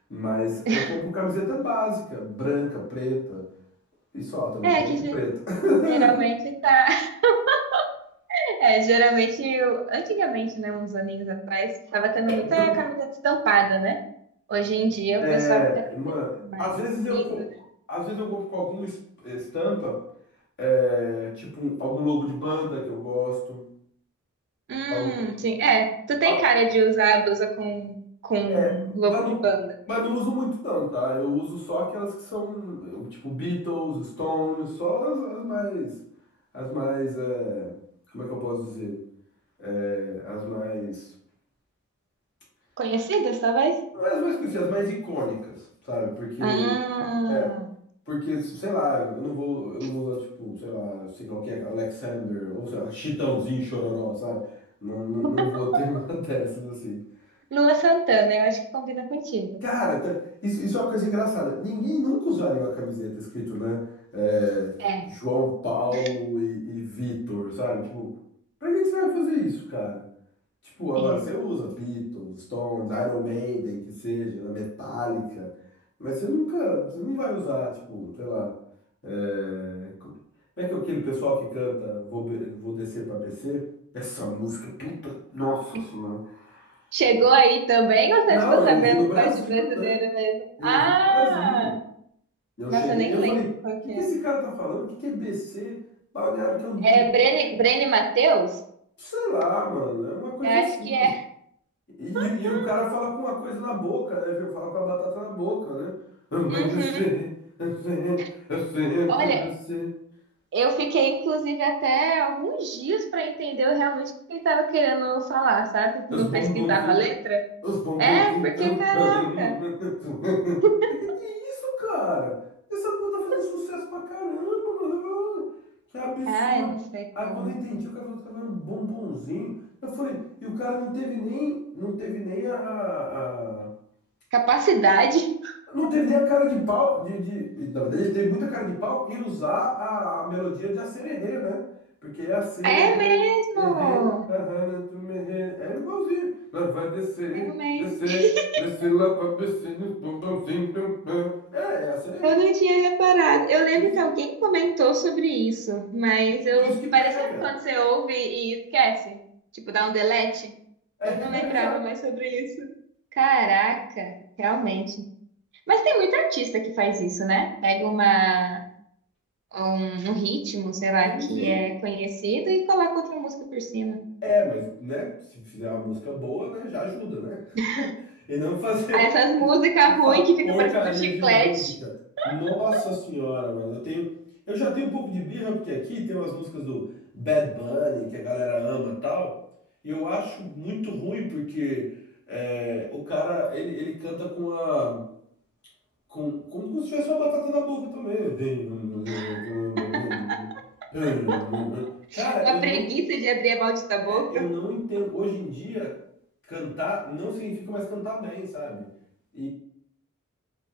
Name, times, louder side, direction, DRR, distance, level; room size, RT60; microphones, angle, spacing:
voice 1, 0.1-3.4 4.1-6.2 12.4-12.8 15.2-17.4 17.9-19.0 19.2-20.0 20.6-23.7 24.9-25.3 26.2-26.4 28.5-28.7 29.0-29.4 29.9-35.9 36.5-37.7 38.1-39.0 39.6-41.1 43.9-45.5 45.8-46.8 47.3-47.5 48.1-54.4 54.8-57.0 59.6-63.8 64.1-64.7 65.0-68.1 68.6-70.0 70.8-75.5 76.0-78.5 79.0-80.1 80.6-83.6 83.9-86.6 88.3-90.0 90.6-91.7 92.6-93.5 93.8-95.8 96.1-97.0 99.0-101.1 102.0-106.0 106.3-107.3 107.6-109.9 116.1-117.0 117.6-120.6 121.0-122.4 122.7-125.5 125.9-126.7 127.1-129.5 129.8-133.7 135.7-141.6 142.0-143.2 143.5-147.5 147.8-148.3 148.6-152.4 153.8-153.9 156.5-156.7 157.0-157.4 161.0-161.8 171.0-171.6 174.2-175.1 175.5-177.4 177.8-177.9 178.3-179.0 180.0-181.9 182.2-184.1 184.5-186.9 187.1-189.3 189.8-191.9 192.3-195.0 196.1-200.4 200.9-201.9 202.1-202.9 204.0-205.9 206.5-208.9 209.3-209.5, left 1 dB, 55° left, -5 dB, 1.2 m, -28 dB
voice 2, 4.6-5.2 5.9-7.9 8.3-14.0 14.5-15.6 16.4-17.2 24.7-28.0 28.2-29.1 29.4-29.6 42.8-43.8 46.4-47.6 55.2-55.8 57.5-59.5 64.8-65.1 71.0-71.2 86.9-91.8 92.7-94.0 96.8-98.6 100.4-101.2 102.1-102.8 106.5-107.0 109.1-109.5 110.5-117.4 118.0-119.5 120.6-121.0 126.3-127.5 134.3-135.6 142.6-144.3 147.3-148.6 152.2-159.2 159.7-160.5 161.1-162.7 163.2-165.0 165.7-168.6 169.5-174.0 177.5-177.9 178.9-181.7 182.2-182.4 182.7-182.8 199.1-199.5 199.8-200.4 201.0-201.7 202.1-204.5, right 4 dB, 55° right, 6 dB, 0.3 m, -23 dB
3.0 x 2.2 x 2.6 m, 0.67 s
head